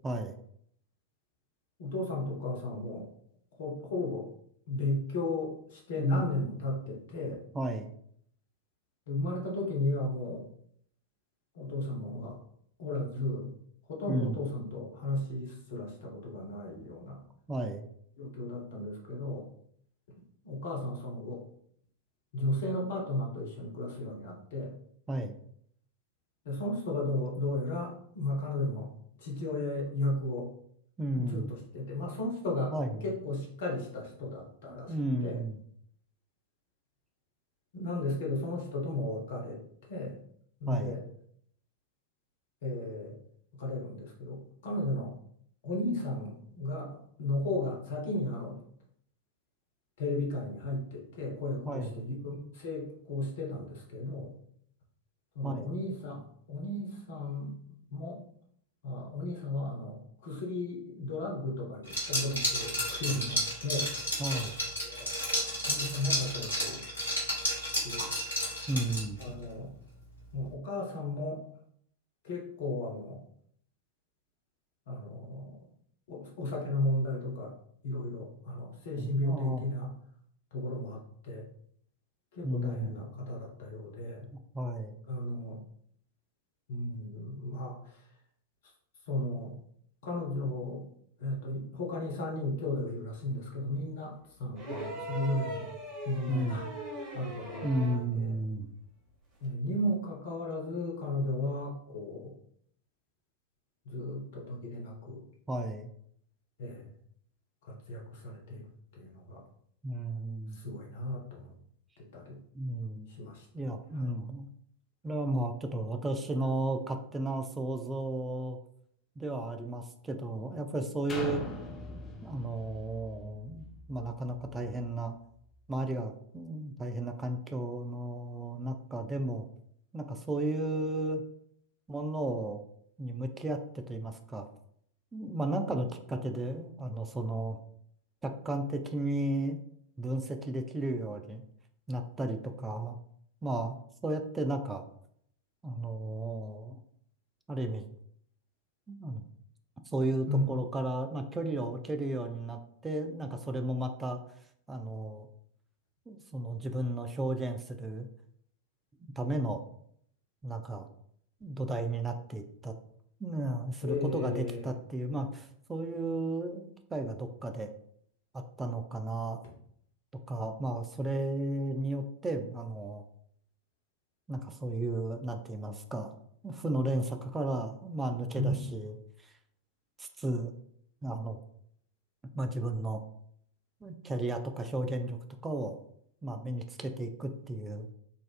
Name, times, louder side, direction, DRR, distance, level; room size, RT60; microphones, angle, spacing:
voice 1, 0.0-0.3 6.0-6.3 7.5-7.9 14.1-14.4 17.5-17.9 25.1-25.4 31.0-31.5 32.7-33.0 34.9-35.6 40.7-41.0 51.6-52.0 55.4-55.7 64.2-64.6 68.7-69.2 79.0-79.6 82.4-83.0 84.5-85.0 96.3-96.6 97.6-98.7 105.5-105.9 109.8-110.6 112.5-113.1 113.5-114.5 115.0-118.6 119.2-121.4 122.2-125.1 125.7-129.5 129.9-131.2 131.9-132.6 133.0-134.5 135.1-137.6 138.2-139.6 140.0-141.4 141.9-143.0 143.4-143.8 144.0-144.8 145.6-146.8 147.5-147.8 148.9-149.2 149.9-154.2 154.7-155.3 156.1-158.1 159.0-159.6 160.4-160.9 161.4-162.7 163.2-167.7 168.3-169.4 170.3-173.0 174.3-176.1 176.4-178.9 179.2-179.3 180.0-180.5 181.0-181.4 182.3-183.0 183.8-185.2 185.4-185.8 186.2-187.9, right 1 dB, 15° right, 5 dB, 0.4 m, -34 dB
voice 2, 1.8-3.1 3.6-4.3 4.7-7.4 9.1-10.4 11.5-12.4 12.8-13.5 13.9-17.2 18.2-19.5 20.4-21.4 22.3-24.8 26.4-28.9 29.2-30.5 31.1-32.7 33.0-34.9 35.2-35.4 37.7-39.6 39.9-40.2 40.6-41.0 42.6-43.1 43.5-45.1 45.6-48.6 50.0-54.3 55.3-57.5 57.9-58.2 58.8-63.9 64.8-65.1 65.7-66.8 67.8-68.1 69.2-69.7 70.3-71.4 72.2-73.2 74.9-75.6 76.1-77.5 77.8-79.9 80.5-81.5 82.3-84.3 85.1-85.6 86.7-88.0 89.1-89.5 90.0-90.9 91.2-94.1 94.4-95.7 96.0-96.6 97.1-98.3 99.4-102.3 103.8-105.2 106.6-106.9 107.6-108.6 108.9-109.4 110.5-111.5 112.1-112.4 113.2-113.7 113.9-114.1 150.3-150.5 163.8-164.6 178.4-178.6, left 1 dB, 60° left, -1 dB, 0.9 m, -34 dB
Liquid, 61.9-69.3, equal, 80° left, 1.4 m, -32 dB
sound 1, 94.6-98.1 99.4-99.5, right 1 dB, 35° right, 1.4 m, -40 dB
sound 2, 121.1-124.9 125.4-125.5, left 2 dB, 20° left, 0.7 m, -43 dB
4.0 x 2.4 x 2.4 m, 0.65 s
figure-of-eight pair, 90°, 0 cm